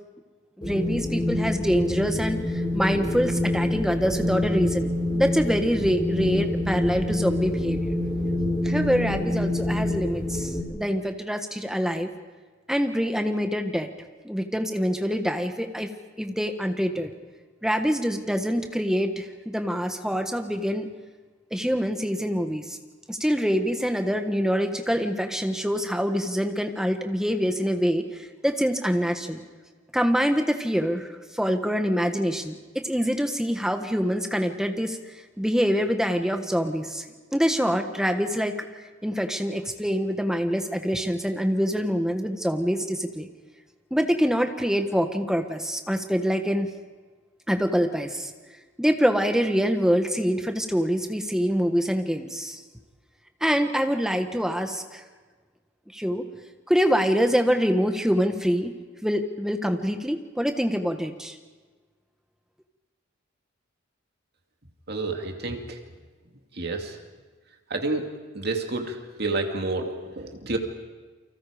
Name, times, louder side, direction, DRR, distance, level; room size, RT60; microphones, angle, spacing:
Wind, 0.6-10.6, left 1 dB, 25° left, 3.6 m, -27 dB
voice 1, 0.6-7.9 8.6-12.1 12.7-13.9 14.2-15.9 16.2-17.1 17.6-20.9 21.5-22.8 23.1-29.4 29.9-37.0 37.3-43.3 43.9-46.7 47.5-48.3 48.8-52.6 53.4-55.0 55.9-56.2 56.7-58.7 59.0-61.4, equal, 5° right, 6 dB, 1.4 m, -25 dB
voice 2, 64.9-65.8 66.5-67.0 67.7-68.1 68.3-70.6, right 2 dB, 55° right, 3 dB, 2.5 m, -29 dB
29.5 x 24.5 x 5.1 m, 1.4 s
head